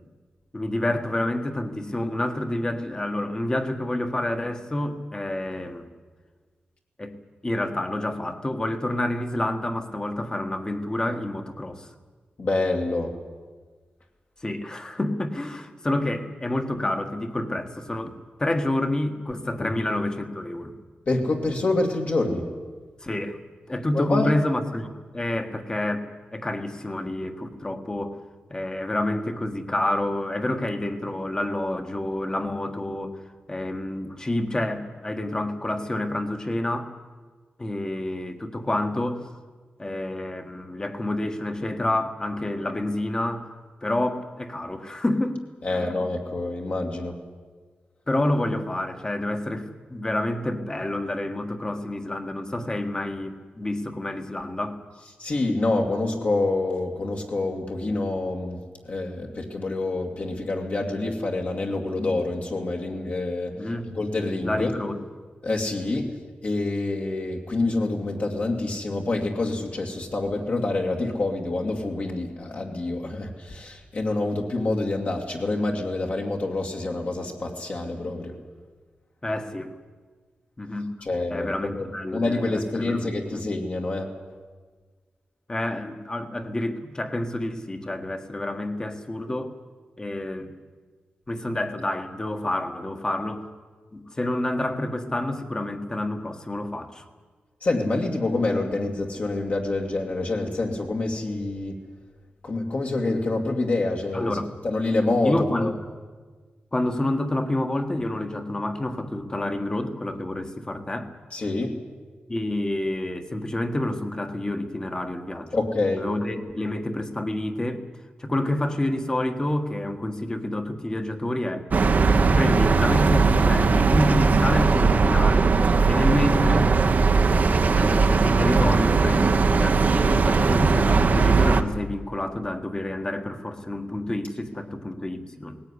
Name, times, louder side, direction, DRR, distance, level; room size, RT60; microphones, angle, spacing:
voice 1, 0.5-5.9 7.0-7.1 7.4-11.9 14.4-20.7 23.0-23.4 23.7-26.1 26.3-28.2 28.5-33.2 33.5-36.9 37.6-39.3 39.8-43.5 43.8-45.4 45.7-45.9 48.1-54.8 63.6-63.9 64.4-65.0 79.2-79.7 80.6-80.9 81.3-83.4 85.5-89.5 90.0-90.5 91.3-93.4 93.9-97.0 104.1-104.5 105.2-105.7 106.7-111.1 112.3-115.5 116.0-117.8 118.2-121.6 122.3-125.5 125.9-126.7 127.7-135.6, left 1 dB, 20° left, 8 dB, 1.6 m, -28 dB
voice 2, 12.4-13.1 19.6-19.8 21.1-22.5 23.9-24.3 45.6-47.2 55.2-63.7 63.9-64.7 65.4-66.1 66.4-78.4 81.0-81.9 82.1-84.1 97.6-101.8 102.4-104.4 104.6-105.7 111.3-111.8 115.5-116.1, left 2 dB, 45° left, 0 dB, 2.3 m, -27 dB
sound 1, 121.7-131.6, right 4 dB, 50° right, 1.1 m, -19 dB
18.5 x 17.5 x 9.9 m, 1.4 s
wide cardioid pair, 135°, 4 cm